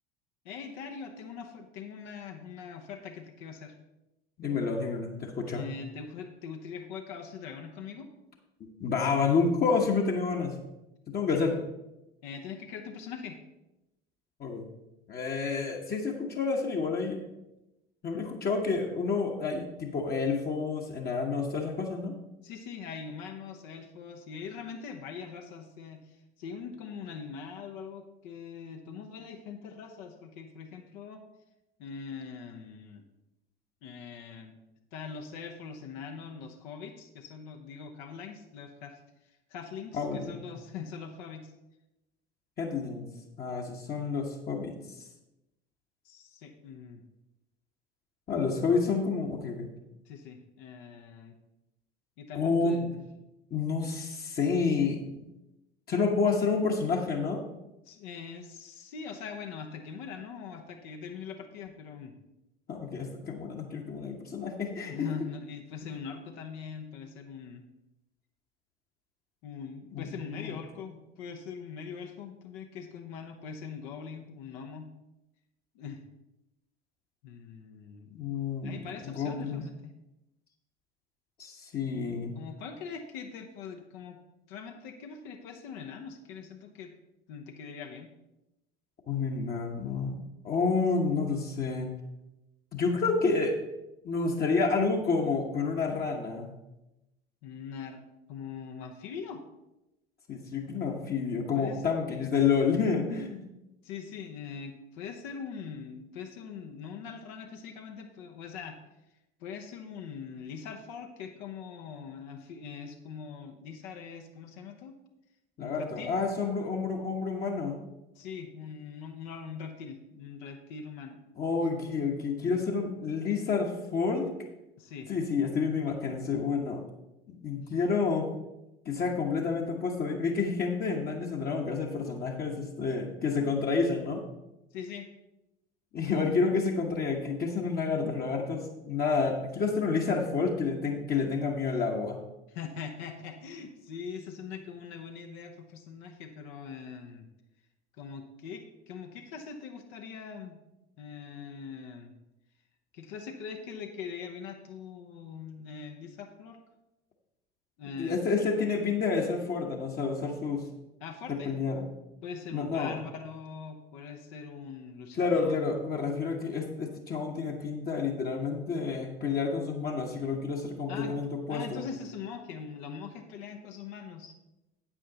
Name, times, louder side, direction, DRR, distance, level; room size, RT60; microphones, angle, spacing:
voice 1, 0.4-3.7 5.5-8.1 11.3-11.4 12.2-13.4 22.4-31.2 31.8-33.0 33.8-34.6 34.9-39.0 39.5-41.5 46.0-47.0 50.1-51.3 52.2-52.8 57.8-62.1 64.9-67.6 69.4-74.9 75.7-76.0 77.2-78.1 78.6-79.9 82.3-84.2 84.5-86.9 87.3-88.1 97.4-98.0 98.3-99.4 101.5-101.8 103.8-108.8 109.4-114.9 115.6-116.1 118.2-121.2 124.8-125.1 127.6-127.7 134.7-135.1 142.5-147.3 148.0-150.6 151.0-152.1 152.9-156.6 157.8-158.4 161.0-161.5 162.2-165.5 170.9-171.1 171.5-174.3, left 6 dB, 55° left, 4 dB, 1.0 m, -42 dB
voice 2, 4.4-5.7 8.6-10.6 11.1-11.5 14.4-14.7 15.1-17.2 18.0-22.2 39.9-40.4 42.6-43.1 43.4-44.8 48.3-49.7 52.3-53.0 53.5-55.2 55.9-57.4 62.7-65.1 69.9-70.1 70.3-70.5 78.1-79.6 81.4-82.4 89.1-90.2 90.4-91.9 92.7-93.6 94.0-96.5 100.3-103.4 115.6-117.8 121.4-124.3 125.1-126.9 127.3-128.3 128.8-134.2 135.9-142.2 158.0-160.7 161.3-161.9 162.5-163.0 165.1-171.8, left 4 dB, 30° left, 0 dB, 1.3 m, -29 dB
8.6 x 8.6 x 3.9 m, 0.94 s
figure-of-eight pair, 70°, 30 cm